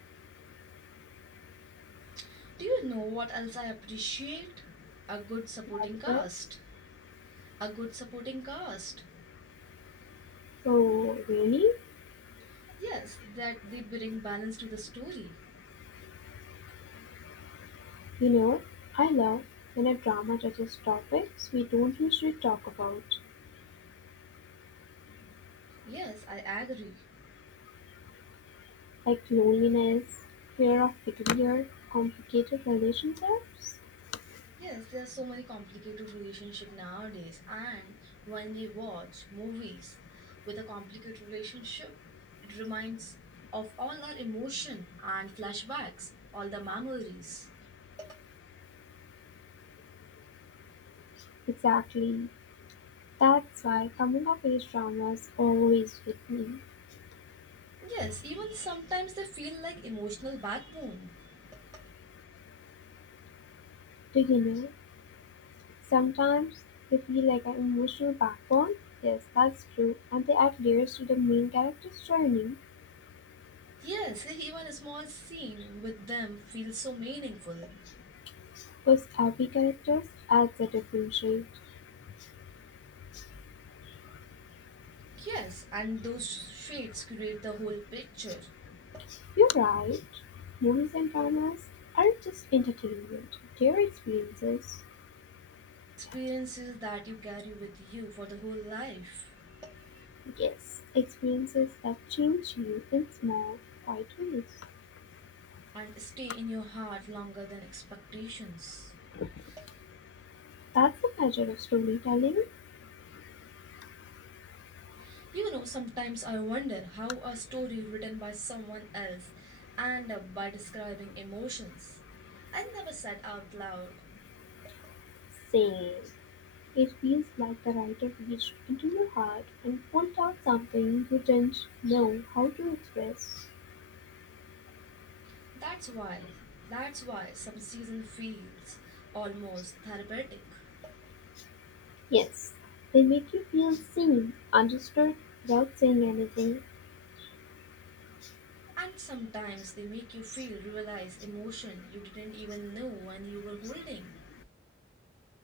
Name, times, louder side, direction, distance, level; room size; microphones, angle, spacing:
voice 1, 2.0-9.1 9.7-10.4 12.4-15.4 25.8-27.0 34.6-41.9 42.4-43.1 43.5-47.5 48.0-48.1 57.8-61.9 73.8-77.9 84.3-84.5 84.8-89.2 96.0-100.1 105.7-109.8 114.9-124.1 124.6-124.8 135.2-136.4 136.7-141.1 148.8-154.4, right 1 dB, 20° right, 1.3 m, -40 dB
voice 2, 5.8-6.2 10.7-11.7 18.2-18.6 19.0-19.4 19.8-21.3 21.5-23.0 29.1-30.0 30.6-30.9 31.2-31.6 31.9-33.4 51.6-52.3 53.2-55.9 56.3-56.6 64.1-64.7 65.9-66.5 67.1-68.7 69.0-69.5 69.8-71.7 72.1-72.5 78.9-81.4 89.4-90.0 90.6-91.6 91.9-92.1 92.5-93.2 93.6-94.6 100.4-100.5 100.9-103.6 103.9-104.4 109.2-109.3 110.7-110.9 111.2-112.4 125.5-126.0 126.8-133.1 142.1-142.3 142.9-145.1 145.4-146.6, left 6 dB, 80° left, 0.4 m, -27 dB
5.9 x 2.1 x 2.6 m
head